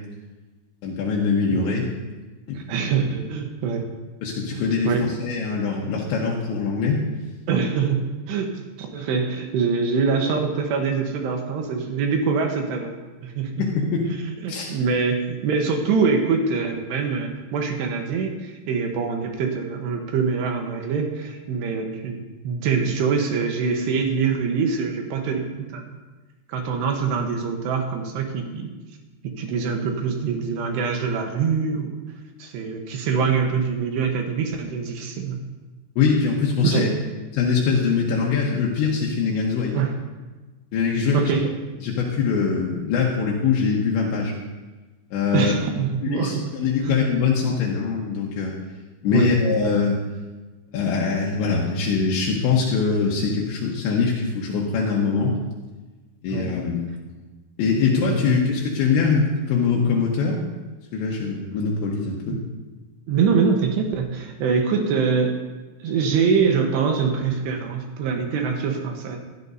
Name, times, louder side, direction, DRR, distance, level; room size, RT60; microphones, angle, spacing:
voice 1, 0.8-1.9 2.5-2.6 4.2-7.0 13.6-14.1 14.5-14.7 36.0-36.9 37.3-39.7 40.7-41.3 41.8-44.3 45.1-45.5 46.0-48.5 49.0-50.0 50.7-55.3 56.2-56.9 57.6-60.4 60.9-62.4, left 5 dB, 80° left, -3 dB, 3.4 m, -22 dB
voice 2, 2.6-3.9 4.5-5.2 7.5-12.9 13.2-13.6 14.4-25.8 26.5-28.7 29.4-32.0 32.4-35.4 36.6-36.9 39.7-40.0 41.1-41.5 45.3-46.5 46.8-47.0 49.1-49.3 56.3-56.5 58.1-58.4 62.3-62.4 63.1-65.4 65.8-69.2, right 5 dB, 75° right, 3 dB, 3.1 m, -24 dB
16.5 x 12.0 x 2.7 m, 1.2 s
omnidirectional pair, 5.2 m